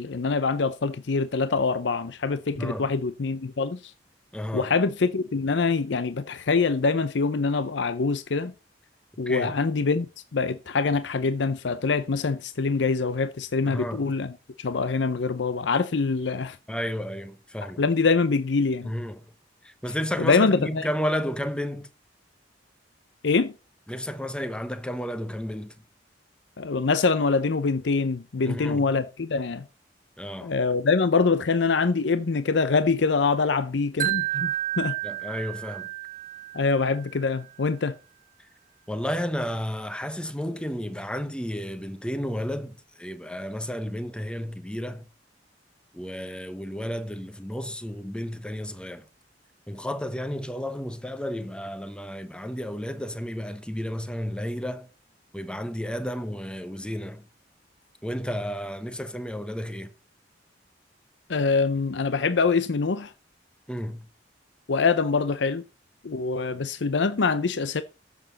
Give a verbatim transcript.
ان انا يبقى عندي اطفال كتير، ثلاثه او اربعه، مش حابب فكره اه. واحد واثنين دي خالص. اها. وحابب فكره ان انا يعني بتخيل دايما في يوم ان انا ابقى عجوز كده، اوكي. وعندي بنت بقت حاجه ناجحه جدا، فطلعت مثلا تستلم جايزه، وهي بتستلمها اها. بتقول انا كنتش هبقى هنا من غير بابا. عارف ال- ايوه ايوه الاحلام فاهمك. دي دايما بتجيلي يعني. مهم. بس نفسك ودايما مثلا تجيب بتخيل. كام ولد وكام بنت؟ ايه؟ نفسك مثلا يبقى عندك كام ولد وكام بنت؟ مثلا ولدين وبنتين، بنتين مهم. وولد كده يعني. اه. آه، ودايما برضو بتخيل ان انا عندي ابن كده غبي كده اقعد العب بيه كده. لا ايوه فاهم. ايوه بحب كده. وانت؟ والله انا حاسس ممكن يبقى عندي بنتين وولد، يبقى مثلا البنت هي الكبيرة و- والولد اللي في النص وبنت تانية صغيرة. مخطط يعني ان شاء الله في المستقبل يبقى لما يبقى عندي اولاد اسامي بقى الكبيرة مثلا ليلى، ويبقى عندي ادم و- وزينة. وانت نفسك تسمي اولادك ايه؟ أم، انا بحب قوي اسم نوح، امم. وادم برضو حلو. وبس في البنات ما عنديش اسامي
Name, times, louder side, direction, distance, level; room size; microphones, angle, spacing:
voice 1, 0.0-3.9 4.5-8.5 9.2-10.1 10.3-14.3 14.6-16.6 17.8-18.9 20.2-20.8 23.2-23.5 26.6-29.6 30.4-35.0 36.5-37.9 61.3-63.1 64.7-65.6 66.0-67.8, left 4 dB, 75° left, 0.6 m, -24 dB
voice 2, 2.6-2.9 4.3-4.7 9.3-9.5 13.6-14.1 16.7-17.8 18.8-19.2 19.6-21.9 23.9-25.7 28.4-28.9 30.2-30.5 35.0-35.9 38.9-45.1 45.9-49.1 49.7-54.9 55.3-57.2 58.0-59.9 63.7-64.1, equal, 5° left, 0.9 m, -32 dB
Wind chime, 34.0-37.1, right 15 dB, 45° right, 0.7 m, -31 dB
13.5 x 7.2 x 4.0 m
head